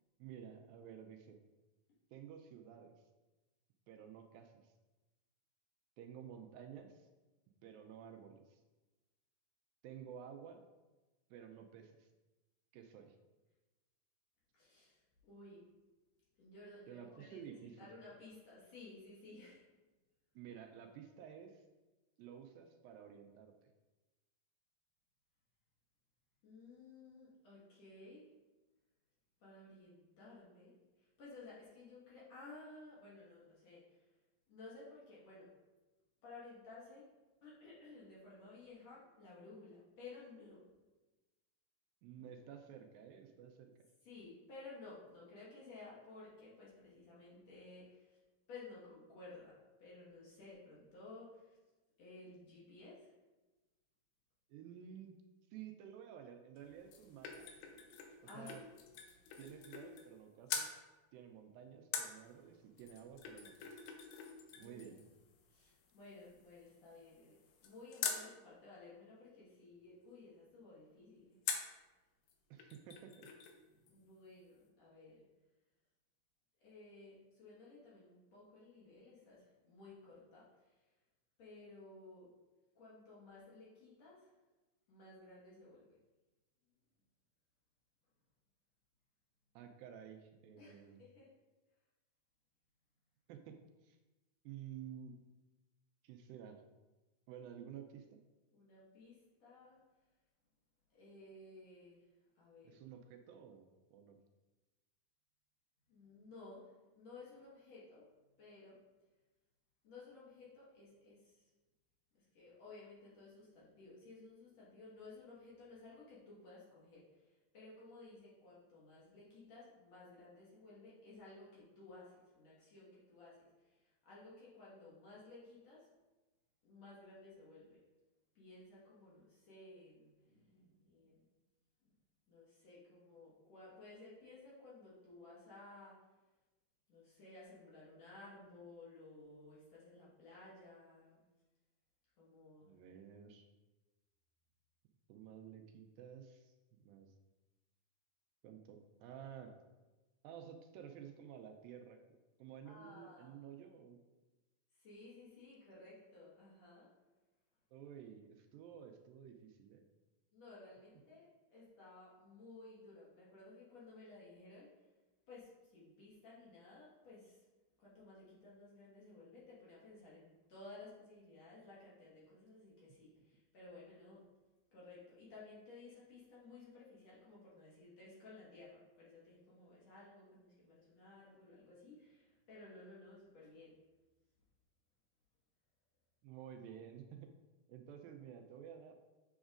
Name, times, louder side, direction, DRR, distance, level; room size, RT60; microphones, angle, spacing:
voice 1, 0.2-1.4 2.1-2.9 3.9-4.7 6.0-7.1 7.6-8.6 9.8-10.7 11.3-12.1 12.7-13.2 16.9-17.8 20.4-21.6 22.2-23.5 42.0-43.7 54.5-55.2 55.5-57.5 58.3-58.6 59.4-60.7 61.1-63.9 64.6-65.0 72.5-73.3 89.6-91.0 93.3-93.6 93.8-94.0 94.4-95.2 96.0-96.6 97.3-98.2 102.6-104.2 142.6-143.5 145.1-146.5 146.8-147.1 148.4-149.5 150.2-152.0 152.4-154.0 157.7-159.8 186.2-187.3 187.7-189.0, right 9 dB, 80° right, 4 dB, 2.2 m, -52 dB
voice 2, 14.5-15.0 15.3-15.6 16.4-19.7 26.4-28.3 29.4-34.0 34.5-35.5 36.2-37.1 37.4-40.6 42.2-42.4 44.0-48.2 48.5-51.6 52.0-53.1 58.3-58.6 64.5-65.0 65.5-71.4 73.7-75.2 76.6-80.7 81.4-82.3 82.8-84.3 84.9-86.0 90.6-91.3 98.5-99.8 100.9-102.0 102.4-102.8 105.9-108.1 108.4-108.8 109.8-111.4 112.1-123.8 124.1-125.9 126.6-127.8 128.4-131.2 132.3-136.0 136.9-141.2 142.2-142.7 152.6-153.4 154.7-156.9 160.3-164.7 165.3-167.4 167.8-174.2 174.7-183.8, left 3 dB, 55° left, -7 dB, 2.3 m, -56 dB
sound 1, 56.6-60.2 60.5-60.7 61.9-68.3 71.5-71.8 72.3-72.4 72.6-73.6 73.9-74.0, left 7 dB, 90° left, 2.6 m, -45 dB
7.1 x 7.1 x 2.5 m, 1.1 s
omnidirectional pair, 4.2 m